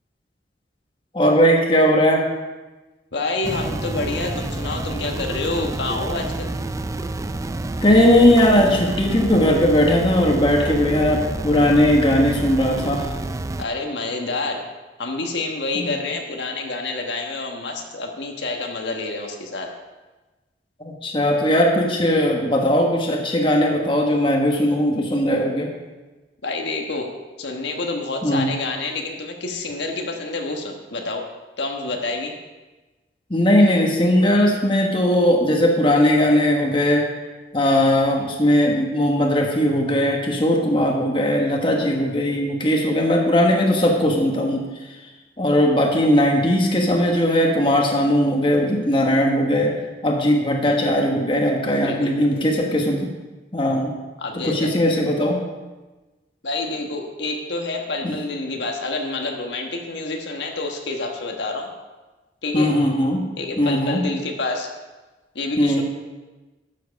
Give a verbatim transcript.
और भाई क्या हो रहा है? भाई हम तो बढ़िया। तुम सुनाओ, तुम क्या कर रहे हो? कहाँ हो आजकल? कहीं नहीं यार, आज छुट्टी थी तो घर पे बैठा था और बैठ के बढ़िया पुराने गाने सुन रहा था। अरे मजेदार। हम भी सेम वही कर रहे हैं, पुराने गाने लगाए हुए हैं और मस्त अपनी चाय का मजा ले रहे हैं उसके साथ। अच्छा तो यार कुछ बताओ, कुछ अच्छे गाने बताओ जो मैं भी सुनूं तो सुन रहे होगे। भाई देखो, सुनने को तो बहुत सारे हम्म। गाने हैं, लेकिन तुम्हें किस सिंगर की पसंद है वो सुन बताओ, तो हम बताएंगे। नहीं नहीं, सिंगर्स में तो जैसे पुराने गाने हो गए, आ, उसमें मोहम्मद रफ़ी हो गए, किशोर कुमार हो गए, लता जी हो गई, मुकेश हो गए। मैं पुराने में तो सबको सुनता हूँ। और बाकी नाइन्टीज़ के समय जो है कुमार सानू हो गए, उदित नारायण हो गए, अभिजीत भट्टाचार्य हो गए, अलका बिल्कुल याग्निक, बिल्कुल। इनके सबके सुन। हाँ। अब तो कुछ जैसे, इसी में से बताओ। भाई देखो, एक तो है पल पल दिल की बात। अगर मतलब रोमांटिक म्यूजिक सुनना है तो उसके हिसाब से बता रहा हूँ। ठीक है। हम्म हम्म एक है हम्म पल पल हम्म दिल के पास, ये भी किशोर हम्म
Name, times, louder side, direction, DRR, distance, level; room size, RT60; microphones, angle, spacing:
voice 1, 1.1-2.2 7.8-13.1 15.7-16.0 20.8-25.7 28.2-28.5 33.3-37.0 37.5-44.6 45.4-53.1 53.5-53.9 54.4-55.4 58.0-58.1 62.5-63.2 63.6-64.0 65.6-65.8, equal, 30° left, 0 dB, 1.4 m, -18 dB
voice 2, 3.1-6.5 13.6-14.6 15.0-19.7 26.4-27.1 27.4-31.3 31.6-32.3 51.8-52.5 54.2-54.7 56.4-61.7 62.4-62.7 63.4-64.7 65.3-65.8, left 3 dB, 80° left, 2 dB, 1.4 m, -28 dB
sound 1, 3.4-13.6, right 2 dB, 20° right, 0.3 m, -29 dB
12.5 x 7.7 x 5.3 m, 1.2 s
head